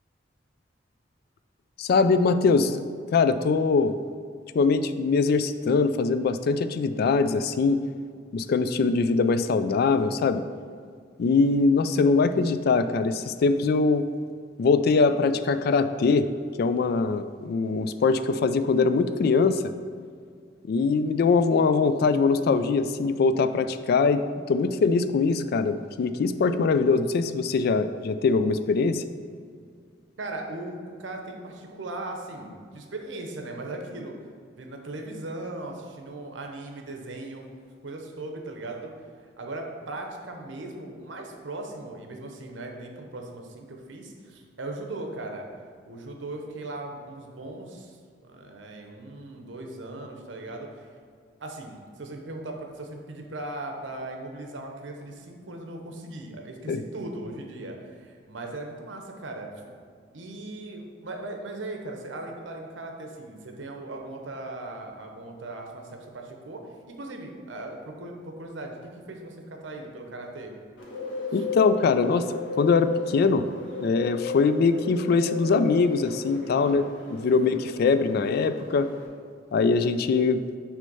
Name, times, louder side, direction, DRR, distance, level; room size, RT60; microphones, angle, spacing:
voice 1, 1.8-2.8 3.1-3.9 4.5-7.8 8.3-10.4 11.2-14.0 14.6-16.3 16.6-19.7 20.7-29.0 56.7-56.8 71.3-73.5 73.8-76.8 77.1-78.9 79.5-80.4, left 4 dB, 55° left, 11 dB, 0.3 m, -22 dB
voice 2, 30.2-34.1 34.6-37.5 37.8-38.9 39.4-45.5 45.9-50.9 51.4-59.8 60.1-70.5 71.3-71.5 76.5-76.8 77.3-77.4, right 2 dB, 85° right, 2 dB, 0.8 m, -38 dB
Bird, 70.8-79.1, left 4 dB, 90° left, 1.3 m, -36 dB
6.2 x 3.3 x 5.4 m, 2.1 s
head